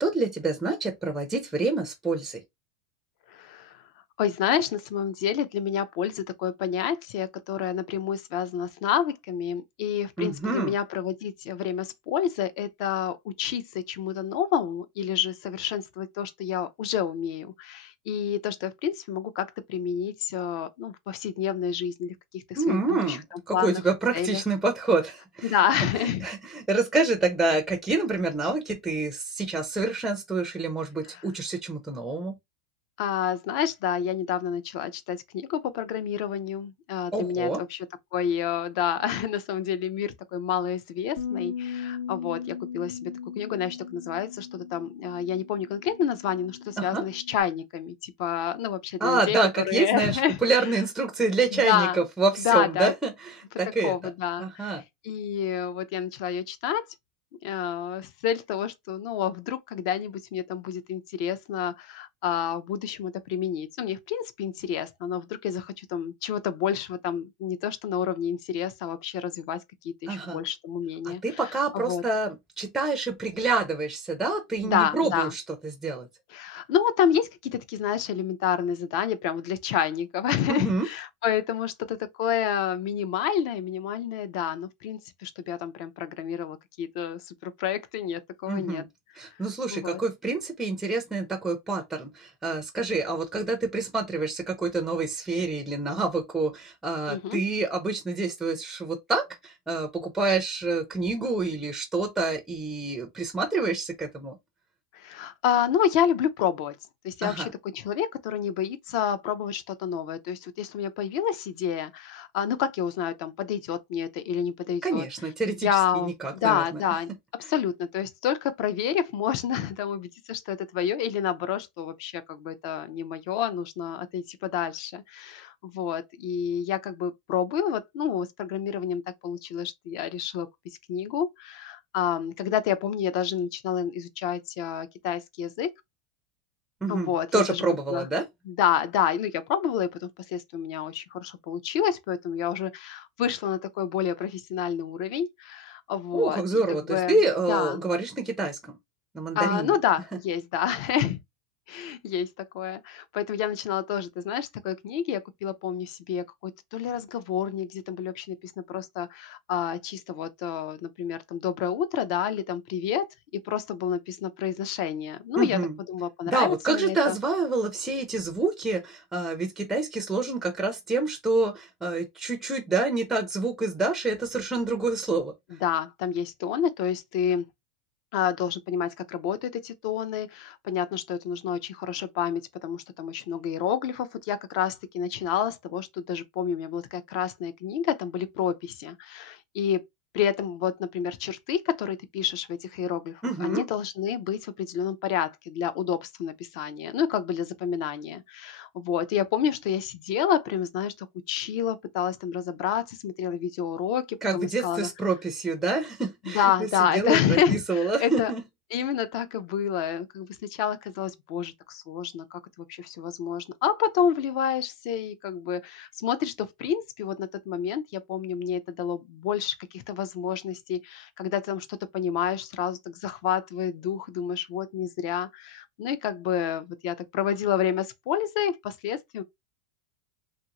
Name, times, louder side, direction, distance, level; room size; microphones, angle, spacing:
voice 1, 0.0-2.4 10.2-10.7 22.6-23.2 23.5-25.5 26.0-32.3 37.1-37.6 46.8-47.0 49.0-53.9 54.4-54.8 70.1-70.4 71.0-76.1 80.5-80.9 88.5-88.9 89.2-104.4 107.2-107.5 114.8-115.7 116.0-116.8 136.8-138.3 146.1-148.6 149.1-149.7 165.4-165.7 166.3-175.3 193.2-193.6 204.2-208.4, right 3 dB, 5° right, 0.4 m, -27 dB
voice 2, 3.3-3.7 4.2-23.8 24.1-24.4 25.4-26.2 31.1-31.3 33.0-37.8 38.1-43.1 43.4-50.7 51.5-52.0 52.4-52.9 53.8-54.7 55.0-56.9 57.4-72.0 74.6-75.3 76.3-88.8 89.7-90.0 97.1-97.4 104.9-106.8 107.0-115.0 115.6-130.5 130.9-135.7 136.9-137.6 137.9-138.1 138.5-146.4 146.7-147.2 147.5-147.8 149.4-151.2 151.7-163.1 163.3-165.6 165.9-167.2 175.5-177.5 178.1-189.8 190.1-204.9 206.2-208.3 208.7-229.2, left 9 dB, 50° left, 0.5 m, -29 dB
Bass guitar, 41.2-47.4, left 8 dB, 80° left, 0.9 m, -37 dB
3.1 x 2.4 x 2.8 m
supercardioid pair, 170°, 4 cm